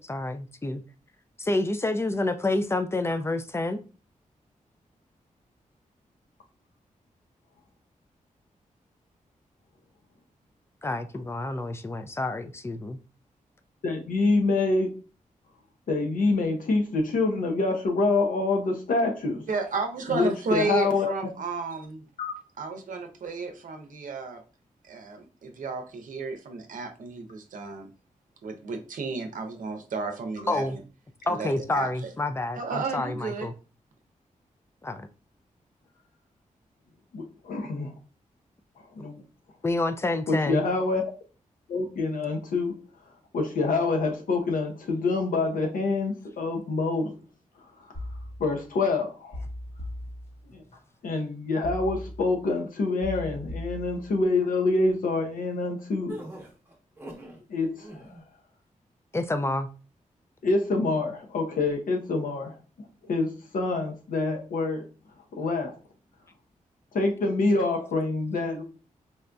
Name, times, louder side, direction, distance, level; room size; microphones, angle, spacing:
voice 1, 0.1-0.8 1.4-3.8 10.8-13.0 30.5-30.8 31.3-33.5 34.8-35.1 39.6-40.6 59.1-59.7, left 2 dB, 20° left, 0.4 m, -28 dB
voice 2, 13.8-15.0 15.9-19.4 20.1-21.1 22.2-22.3 37.1-37.9 38.9-39.2 40.3-41.0 41.7-42.7 43.3-47.1 48.4-49.4 50.5-50.6 51.0-56.2 57.5-58.0 60.4-62.6 63.1-64.8 65.3-65.7 66.9-68.6, left 3 dB, 80° left, 0.7 m, -26 dB
voice 3, 19.5-22.1 22.6-24.4 24.8-27.9 28.4-30.8 31.3-32.1 32.5-33.5, right 4 dB, 70° right, 0.6 m, -32 dB
sound 1, 47.9-48.9 49.3-50.8 51.6-52.6 53.0-54.5 54.9-55.3, left 1 dB, 50° left, 1.1 m, -39 dB
sound 2, 56.1-57.4 57.8-58.2, right 1 dB, 15° right, 0.9 m, -42 dB
4.1 x 2.5 x 2.2 m
cardioid pair, 75°, 14 cm